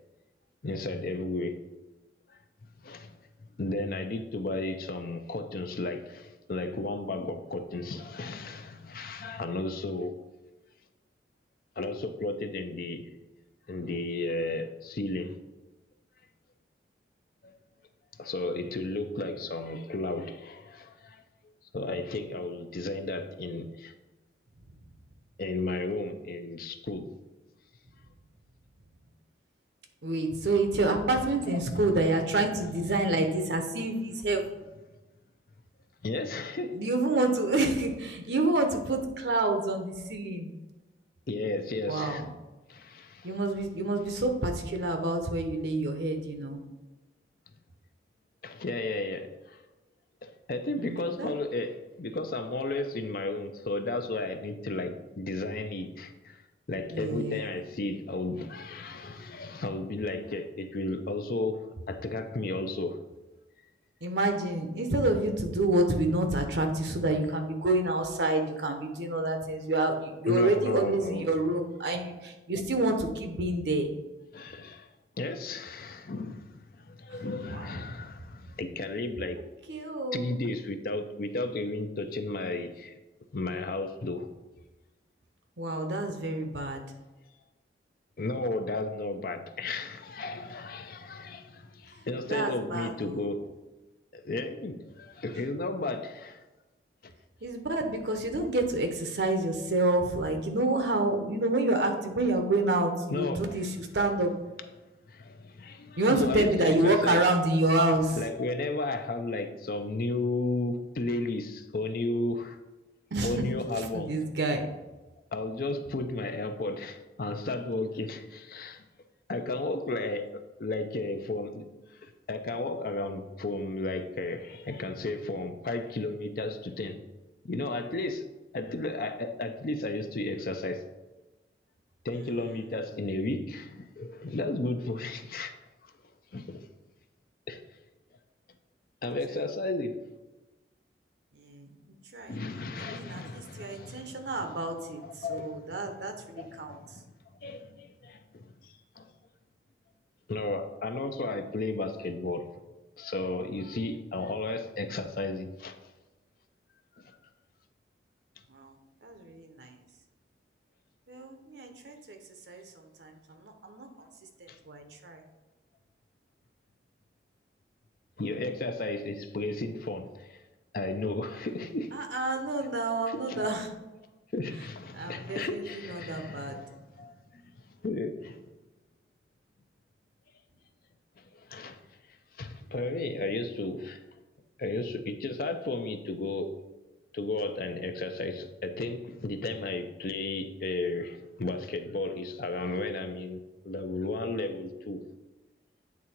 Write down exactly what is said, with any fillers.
inside everywhere. And then I need to buy some curtains, like like one bag of curtains, and also and also plot it in the in the uh, ceiling, so it will look like some cloud. So I think I will design that in in my room in school. Wait, so it's your apartment in school that you're trying to design like this as if it's help. Yes. Do you even want to you even want to put clouds on the ceiling? Yes, yes. Wow. You must be you must be so particular about where you lay your head, you know. Yeah, yeah, yeah. I think because all, That uh, because I'm always in my room, so that's why I need to like design it. Like yeah, every time yeah. I see it, I would I would be like uh, it will also attract me also. Imagine instead of you to do what will not attract you so that you can be going outside, you can be doing other things, you are you- you're No, already no, always in your no. room and you still want to keep being there. Yes, I can live like Okay. three Oh. days without without even touching my my house though. Wow, that's very bad. No, that's not bad. Instead That's of me bad to though. go, yeah, it's not bad. It's bad because you don't get to exercise yourself. Like you know how you know when you're active, when you're going out, you do No, this, you stand up. You want to no, tell me it's, that you it's walk just like around in your house. like whenever I have like some new playlist or new or new album, This guy. I'll just put my AirPod and start walking. I can walk like like uh, from I can walk around from like uh, I can say from five kilometers to ten. You know, at least at, le- at at least I used to exercise ten kilometers in a week. That's good for me. I'm exercising. Yeah, you try. I mean, at least you're intentional about it, so that that really counts. No, and also I play basketball. So you see, I'm always exercising. Wow, that's really nice. Well, me, I try to exercise sometimes. I'm not I'm not consistent, but I try. Your exercise is pressing fun. I know. Ah, uh, no, no, I'm not that. I'm definitely not that bad. For me, I used to, I used to. It is hard for me to go to go out and exercise. I think the time I play uh, basketball is around when I'm in level one, level two.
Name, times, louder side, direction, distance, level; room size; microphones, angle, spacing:
voice 1, 0.6-1.6 2.8-3.1 3.6-10.2 11.8-13.1 13.7-15.4 17.4-17.5 18.2-21.2 21.7-23.9 25.4-27.1 31.4-31.8 32.3-33.5 36.0-36.8 41.3-42.4 42.7-43.4 48.4-49.6 50.2-56.4 56.7-63.0 70.3-71.3 72.5-72.7 74.3-74.9 75.2-79.4 80.1-82.9 83.3-84.3 88.2-93.5 94.1-96.4 97.0-97.1 98.4-98.5 103.1-103.8 104.1-104.3 105.1-107.3 107.8-107.9 108.2-112.6 113.2-114.1 115.3-118.8 119.3-121.7 122.0-127.0 127.4-128.2 128.5-130.8 132.0-135.5 136.3-136.6 137.5-137.6 139.0-140.0 142.3-147.0 147.4-149.1 150.3-152.5 153.0-155.8 164.5-164.6 168.2-170.4 170.7-172.0 172.6-172.7 173.1-173.6 174.3-177.4 177.8-178.4 181.3-181.8 182.4-184.0 184.6-186.5 187.1-195.0, left 2 dB, 55° left, 0.6 m, -34 dB
voice 2, 30.0-34.4 36.7-40.5 41.9-42.3 43.2-46.6 50.7-51.3 56.9-57.6 64.0-73.9 77.5-77.7 79.7-80.4 85.6-86.8 92.2-93.2 97.4-104.3 106.0-108.2 113.1-113.4 113.8-114.7 141.3-141.7 142.1-142.3 142.8-145.0 145.3-146.8 158.5-158.7 159.0-159.7 161.1-162.2 162.5-162.6 163.0-163.1 163.4-163.9 164.4-165.2 171.9-173.7 174.9-176.6, right 2 dB, 80° right, 1.0 m, -28 dB
8.4 x 3.7 x 4.5 m
head